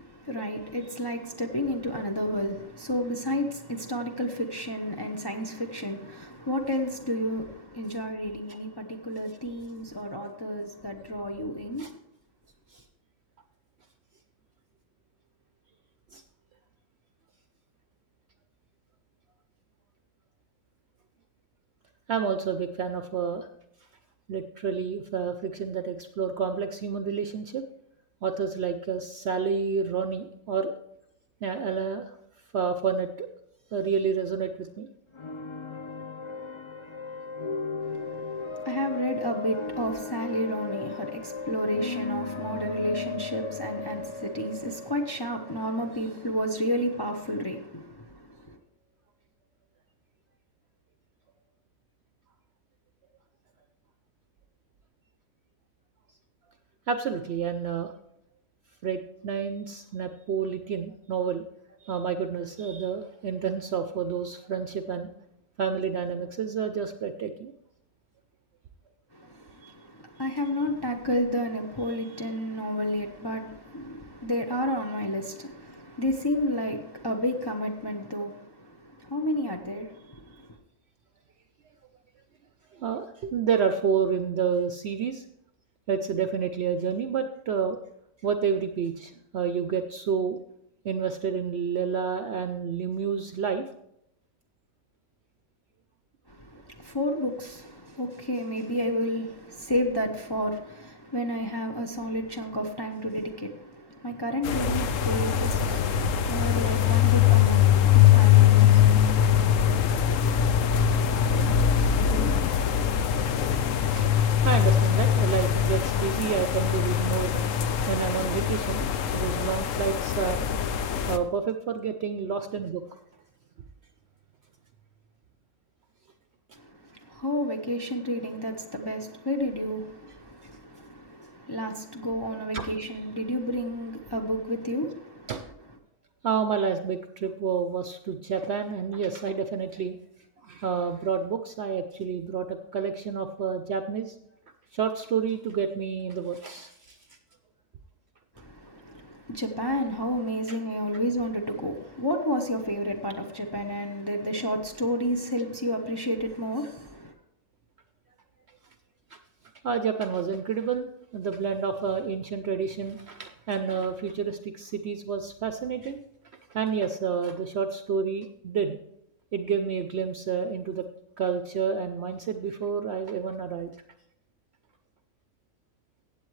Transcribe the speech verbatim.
Right, it's like stepping into another world. So, besides historical fiction and science fiction, what else do you enjoy reading? Any particular themes or authors that draw you in? I'm also a big fan of uh, literally f- fiction that explore complex human relationship. Authors like uh, Sally Rooney or uh, Ella F- Fournette uh, really resonate with me. I have read a bit of Sally Rooney. Her exploration of modern relationships and anxieties is quite sharp. Normal People was really powerful read. Absolutely, and uh, Frednine's Napolitan novel. Uh, my goodness, uh, the intense of uh, those friendship and family dynamics is uh, just breathtaking. I have not tackled the Neapolitan novel yet, but they are on my list. They seem like a big commitment though. How many are there? Uh, there are four in the series. It's definitely a journey, but uh, worth every page. Uh, you get so invested in Lela and Lemieux's life. Four books. Okay, maybe I will save that for when I have a solid chunk of time to dedicate. My current reading goal is more like one book a month if I'm I understand that. uh, Life gets busy. I tend to read more when I'm on vacation. Those long flights are uh, perfect for getting lost in book. Oh, vacation reading, that's the best. Where did you last go on a vacation? Did you bring a book with you? Uh, my last big trip wa- was to Japan, and yes, I definitely uh, brought books. I actually brought a collection of uh, Japanese short story to get me in the woods. Japan, how amazing. I always wanted to go. What was your favorite part of Japan and did the short stories helps you appreciate it more? Uh, Japan was incredible. The blend of uh, ancient tradition and uh, futuristic cities was fascinating. And yes, uh, the short story did. It gave me a glimpse uh, into the culture and mindset before I even arrived.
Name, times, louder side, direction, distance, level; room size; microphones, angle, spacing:
voice 1, 0.0-11.9 37.8-48.6 69.1-80.6 96.3-108.9 126.5-135.3 148.4-157.1, equal, 25° left, 0.7 m, -31 dB
voice 2, 22.1-23.5 24.3-27.6 28.2-30.7 31.4-32.1 32.5-33.3 33.7-34.9 38.1-38.2 56.9-57.9 58.8-61.4 61.8-65.1 65.6-67.5 82.7-85.2 85.9-87.8 88.2-90.4 90.8-93.7 110.6-111.0 113.9-120.5 121.1-122.8 132.5-132.7 135.3-135.4 136.2-140.0 140.4-144.2 144.7-147.0 150.5-150.6 159.1-159.2 159.6-166.0 166.5-168.8 169.3-170.8 171.2-173.8, right 6 dB, 60° right, 0.8 m, -29 dB
sound 1, 35.1-46.8, left 4 dB, 50° left, 0.3 m, -36 dB
sound 2, 104.4-121.2, left 9 dB, 75° left, 1.0 m, -22 dB
15.5 x 8.3 x 3.2 m
omnidirectional pair, 1.4 m